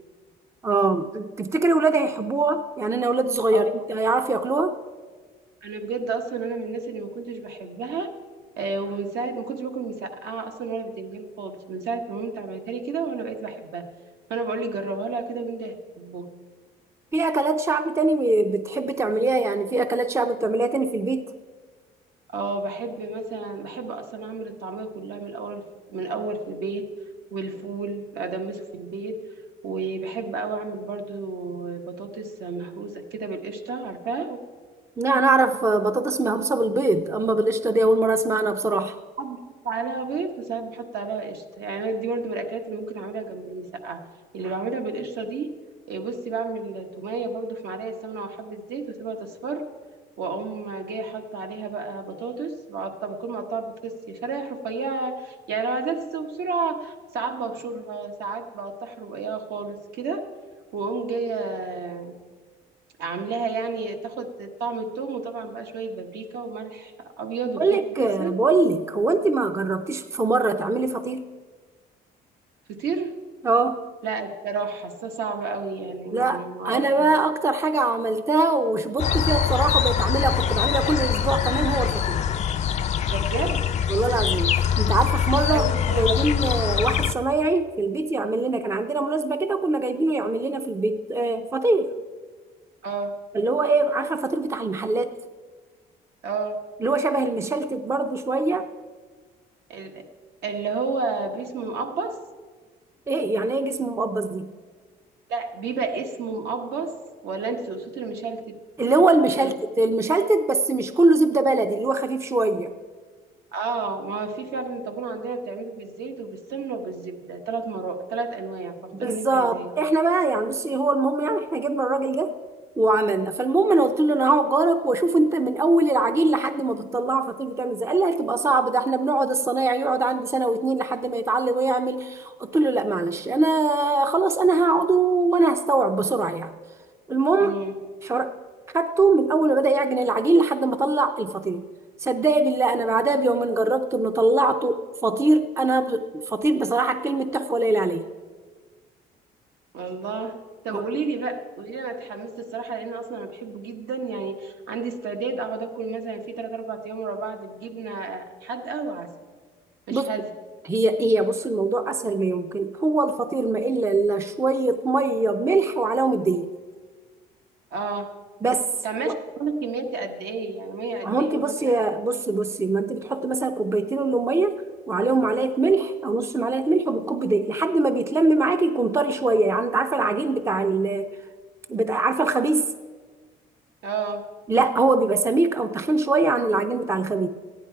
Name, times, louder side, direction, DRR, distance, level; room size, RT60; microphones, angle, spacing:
voice 1, 0.6-4.7 17.1-21.3 35.0-39.0 67.6-71.3 73.4-73.8 76.1-82.2 83.9-85.6 86.0-91.9 93.3-95.1 96.8-98.7 103.1-104.5 108.8-112.7 119.0-122.3 122.8-136.5 137.1-137.5 138.0-138.3 138.7-141.6 142.0-148.0 150.7-150.8 159.9-160.1 160.7-166.5 168.4-168.7 169.1-169.2 171.0-174.6 174.9-181.1 181.7-182.7 184.5-187.3, right 3 dB, 15° right, 9 dB, 0.6 m, -22 dB
voice 2, 3.5-3.8 5.6-8.1 8.6-13.8 14.3-16.3 22.3-25.6 25.9-26.9 27.3-29.2 29.6-34.4 39.2-39.4 39.6-44.0 44.3-45.5 45.9-49.6 50.2-60.3 60.7-62.2 63.0-68.3 72.7-73.1 74.0-77.2 83.1-83.7 85.5-86.2 92.8-93.2 96.2-96.6 99.7-100.0 100.4-102.2 105.3-107.0 107.2-108.6 109.4-109.5 113.5-118.7 119.0-119.7 137.4-137.7 149.7-150.4 150.6-159.1 159.9-160.3 167.7-168.1 168.8-169.1 169.4-171.8 183.8-184.2, right 4 dB, 75° right, 4 dB, 1.3 m, -31 dB
sound 1, 79.0-87.1, left 8 dB, 40° left, 0.5 m, -23 dB
14.5 x 10.0 x 4.6 m, 1.5 s
cardioid pair, 110°, 17 cm